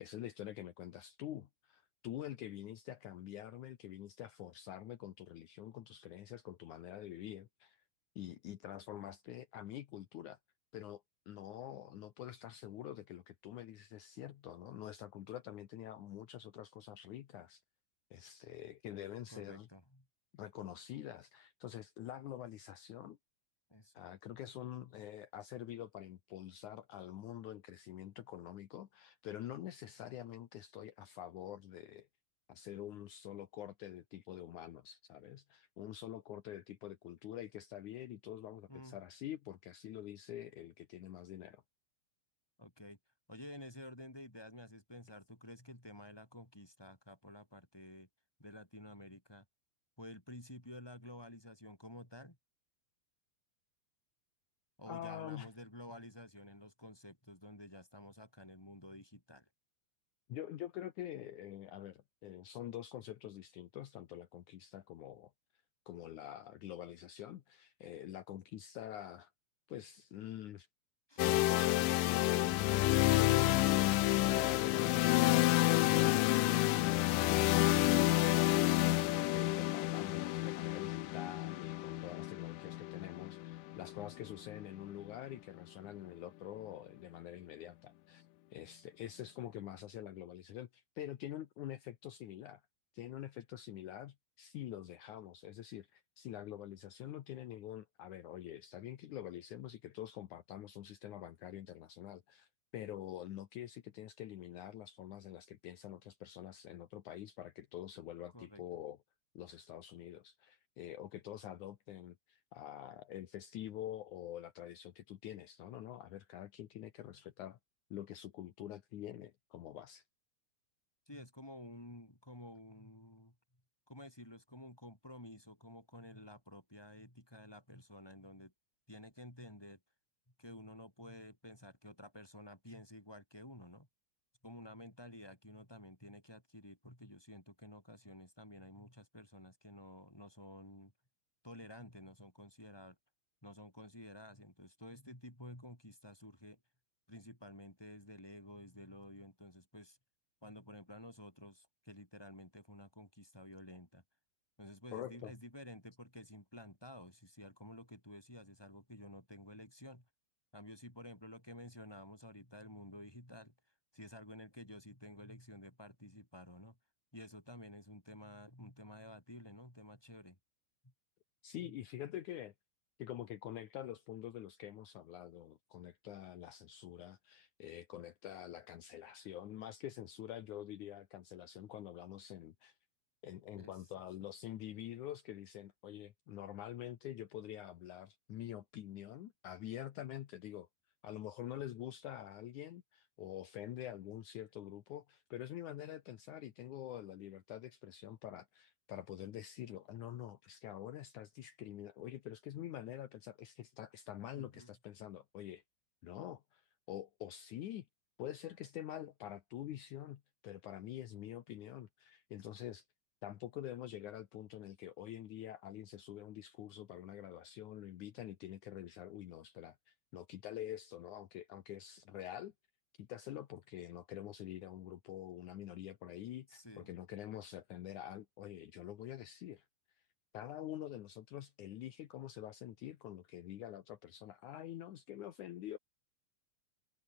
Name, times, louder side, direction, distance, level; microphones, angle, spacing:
voice 1, 0.0-7.8 8.2-10.4 10.7-17.6 18.1-19.7 20.3-23.2 23.9-32.1 32.5-41.6 54.9-55.5 60.3-65.3 65.9-69.3 69.7-70.7 71.2-88.3 88.5-92.6 92.9-109.0 109.4-117.6 117.9-120.0 154.9-155.3 171.4-172.5 173.0-182.8 183.2-190.7 191.0-205.6 206.0-207.9 208.2-212.8 213.2-222.5 223.0-229.7 230.3-235.8, left 12 dB, 70° left, 2.5 m, -46 dB
voice 2, 19.3-20.0 23.7-24.1 38.7-39.0 42.6-43.0 43.3-48.1 48.4-49.4 50.0-52.4 54.8-59.4 71.1-71.3 108.3-108.6 121.1-123.3 123.9-128.5 128.9-129.8 130.4-133.9 134.4-140.9 141.4-143.0 143.4-146.6 147.1-150.0 150.4-154.0 154.6-160.0 160.5-163.5 163.9-166.8 167.1-170.4 171.6-171.7 183.6-183.7 204.3-204.7 226.5-226.9, left 1 dB, 5° left, 6.3 m, -52 dB
sound 1, 71.2-85.0, left 17 dB, 90° left, 2.4 m, -30 dB
omnidirectional pair, 3.8 m